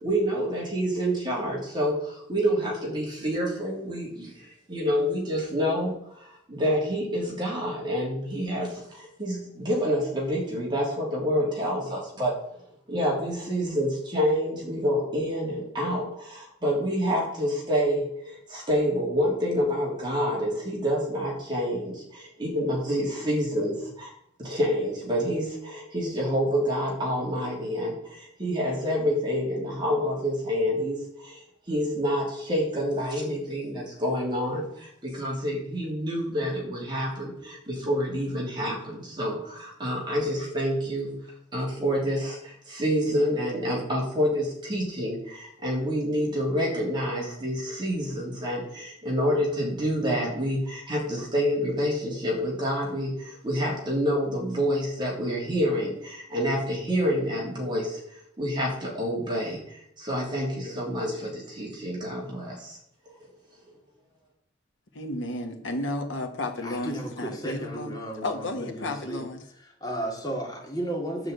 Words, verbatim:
We know that he's in charge, so we don't have to be fearful. We, you know, we just know that he is God and he has, he's given us the victory. That's what the word tells us. But yeah, these seasons change. We go in and out, but we have to stay stable. One thing about God is he does not change, even though these seasons change, but he's he's Jehovah God Almighty, and he has everything in the hollow of his hand. He's he's not shaken by anything that's going on, because it, he knew that it would happen before it even happened. So uh, I just thank you uh, for this season and uh, uh, for this teaching. And we need to recognize these seasons, and in order to do that, we have to stay in relationship with God. We we have to know the voice that we're hearing, and after hearing that voice, we have to obey. So I thank you so much for the teaching. God bless. Amen. I know uh, Prophet Lawrence is not available. Oh, go ahead, Prophet Lawrence. Uh, so, you know, one thing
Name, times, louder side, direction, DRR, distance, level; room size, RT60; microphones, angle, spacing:
voice 1, 0.0-12.3 12.9-24.1 24.4-31.4 31.7-41.2 41.5-58.0 58.4-62.8 63.2-63.3, equal, 25° right, -3 dB, 3.1 m, -28 dB
voice 2, 64.9-67.9 68.2-69.4, left 1 dB, 75° left, 3 dB, 1.5 m, -32 dB
voice 3, 66.6-69.2 69.6-71.3, right 1 dB, 20° left, -1 dB, 2.9 m, -34 dB
12.0 x 4.9 x 8.0 m, 0.72 s
head